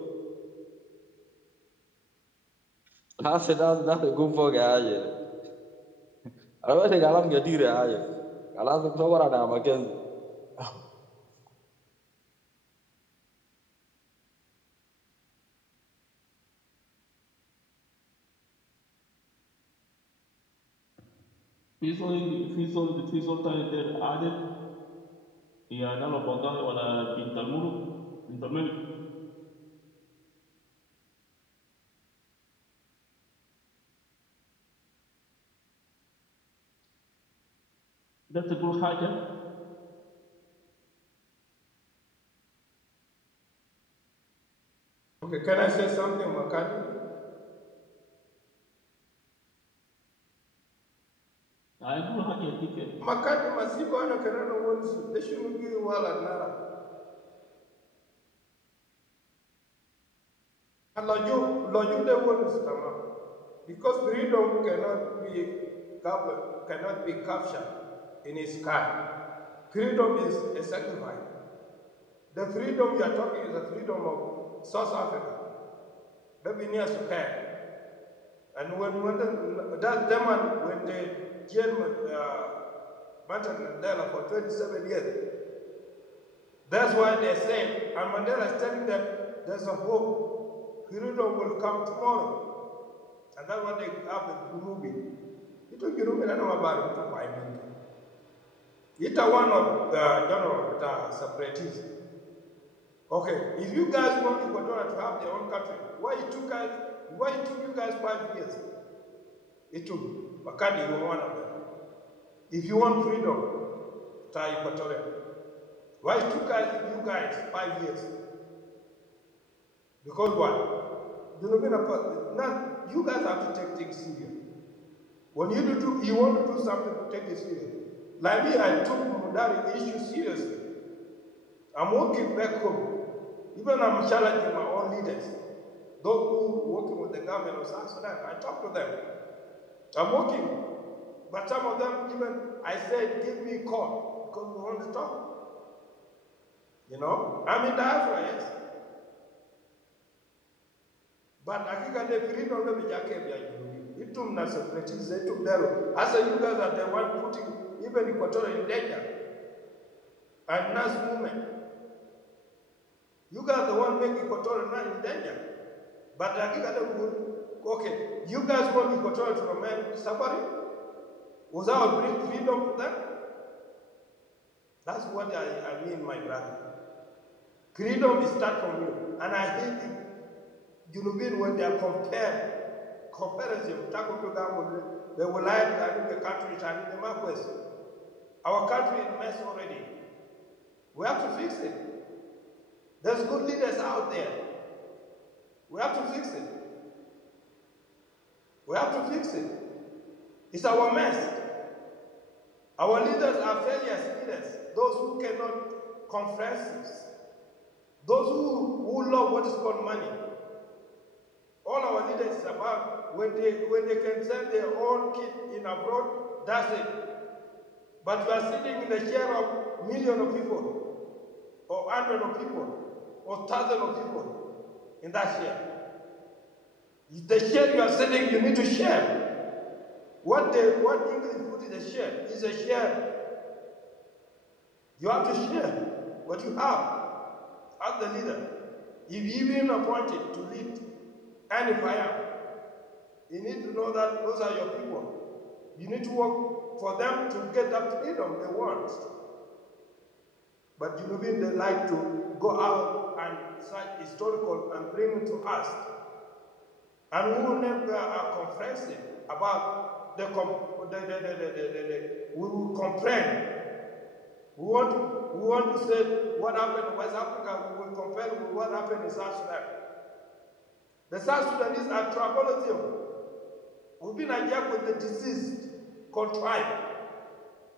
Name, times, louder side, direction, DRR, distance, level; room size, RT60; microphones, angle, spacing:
voice 1, 3.2-5.1 6.6-8.0 8.5-9.9 10.6-10.7, right 1 dB, 10° right, 10 dB, 0.3 m, -24 dB
voice 2, 21.8-24.3 25.7-27.7 28.3-28.7 38.3-39.1 51.8-52.9, left 1 dB, 30° left, -1 dB, 0.8 m, -30 dB
voice 3, 45.2-46.9 53.0-56.5 61.0-63.0 63.7-65.5 66.0-67.7 68.2-68.9 69.7-71.2 72.3-74.2 74.6-75.3 76.4-77.3 78.5-81.1 81.5-82.6 83.3-85.0 86.7-87.7 87.9-89.0 89.5-90.0 90.9-92.3 93.4-94.9 95.7-97.5 99.0-101.8 103.1-106.7 107.1-108.5 109.7-110.0 110.4-111.5 112.5-113.4 114.3-115.0 116.0-118.0 120.0-120.5 121.4-122.6 122.8-124.3 125.3-127.7 128.2-130.6 131.7-132.8 133.5-135.2 136.0-138.9 139.9-140.5 141.3-142.4 142.6-143.9 144.3-145.1 146.9-148.4 151.4-157.5 157.8-159.0 160.5-161.3 163.3-165.4 166.2-167.2 167.6-168.0 168.2-170.5 171.5-173.0 174.9-176.5 177.7-179.9 180.9-182.4 183.1-184.8 185.2-187.4 188.4-189.8 190.9-191.7 193.0-194.3 195.7-196.4 198.7-199.4 200.5-201.3 202.8-204.4 204.7-205.5 206.1-207.0 208.0-210.1 211.6-212.8 213.1-216.1 216.5-216.8 218.0-219.5 219.8-220.6 221.7-222.7 223.2-224.3 225.0-225.5 227.1-229.1 230.2-232.9 235.0-235.7 236.3-236.8 237.8-238.4 239.1-240.7 241.5-242.2 243.3-245.0 245.8-246.3 246.8-248.8 250.8-252.1 252.3-252.9 253.2-253.4 253.7-255.7 257.1-259.0 259.3-259.6 260.2-260.5 260.8-262.0 262.3-263.3 264.6-265.0 265.3-266.1 266.4-269.6 271.1-272.8 274.0-275.5 276.1-276.7, left 1 dB, 5° left, -1 dB, 1.3 m, -28 dB
11.0 x 7.5 x 5.7 m, 2.3 s
head